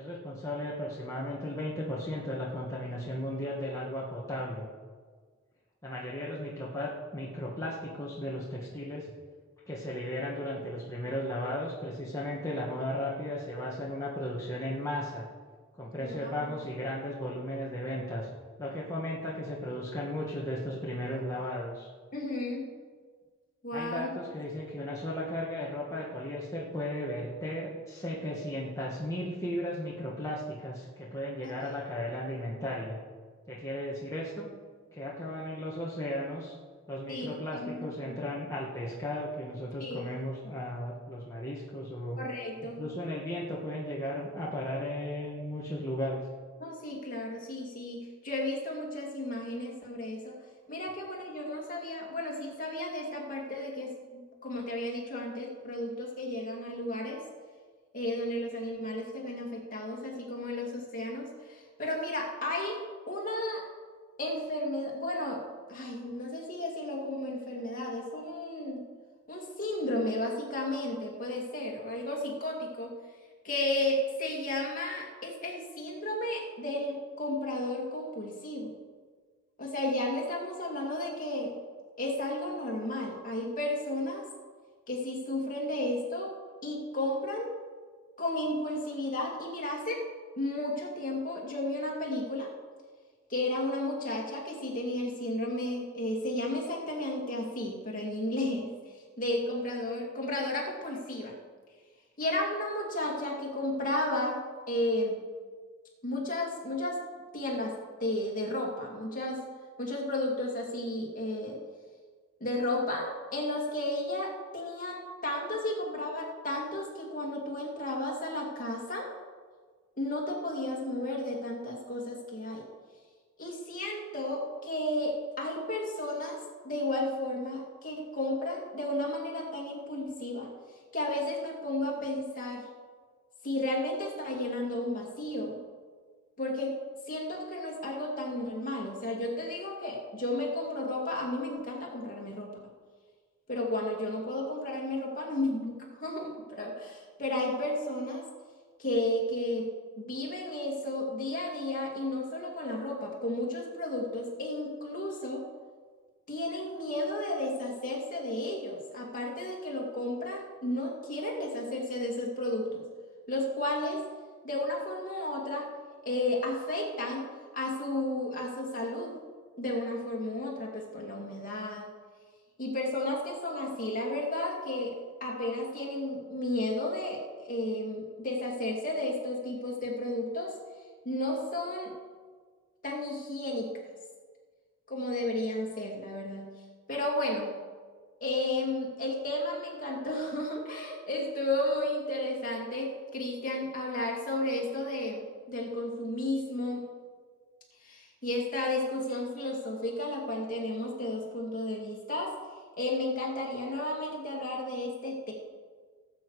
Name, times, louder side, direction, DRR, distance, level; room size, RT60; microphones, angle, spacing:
voice 1, 0.0-4.7 5.8-9.1 9.7-15.3 15.8-18.3 18.6-21.9 23.7-33.0 33.5-34.5 34.9-36.5 36.9-42.2 42.6-46.2, left 1 dB, 15° left, -5 dB, 1.5 m, -35 dB
voice 2, 16.0-16.5 22.1-22.7 23.6-24.1 37.1-37.7 39.8-40.0 42.2-42.8 46.6-50.4 50.7-57.2 57.9-62.8 63.1-63.6 64.2-65.4 65.7-68.8 69.3-72.9 73.4-78.7 79.6-81.6 82.0-84.2 84.9-86.3 86.6-87.5 88.2-90.0 90.4-92.5 93.3-98.7 99.2-101.3 102.2-104.4 104.7-105.2 106.0-107.0 107.3-109.4 109.8-111.6 112.4-119.1 120.0-122.6 123.4-126.4 126.6-130.5 130.9-132.7 133.4-135.6 136.4-136.7 137.1-142.5 143.5-148.3 148.8-149.7 150.0-155.4 156.3-162.8 163.3-164.0 164.4-165.7 166.0-167.3 167.5-169.1 169.6-171.9 172.6-174.9 175.2-180.5 181.0-181.9 182.8-183.7 184.9-186.5 186.9-187.6 188.2-196.9 197.8-202.3 202.8-205.3, left 1 dB, 40° left, -1 dB, 2.3 m, -33 dB
18.5 x 8.0 x 4.8 m, 1.5 s
head